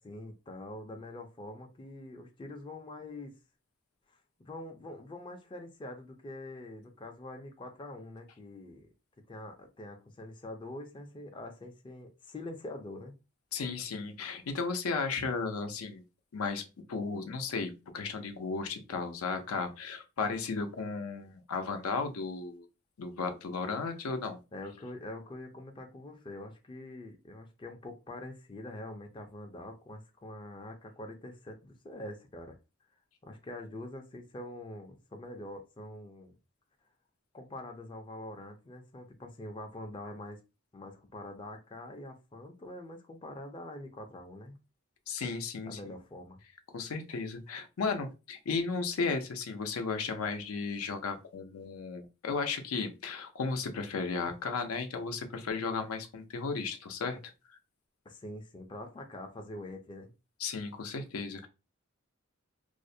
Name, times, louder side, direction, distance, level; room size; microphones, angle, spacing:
voice 1, 0.0-3.3 4.1-8.9 9.3-13.1 24.5-32.6 33.2-36.4 37.3-40.4 40.7-44.6 45.6-46.4 58.1-60.1, left 1 dB, 25° left, 0.4 m, -45 dB
voice 2, 13.5-16.0 16.3-22.6 23.0-24.4 45.1-45.8 46.7-57.2 60.4-61.5, left 4 dB, 85° left, 0.5 m, -34 dB
2.4 x 2.0 x 2.6 m
head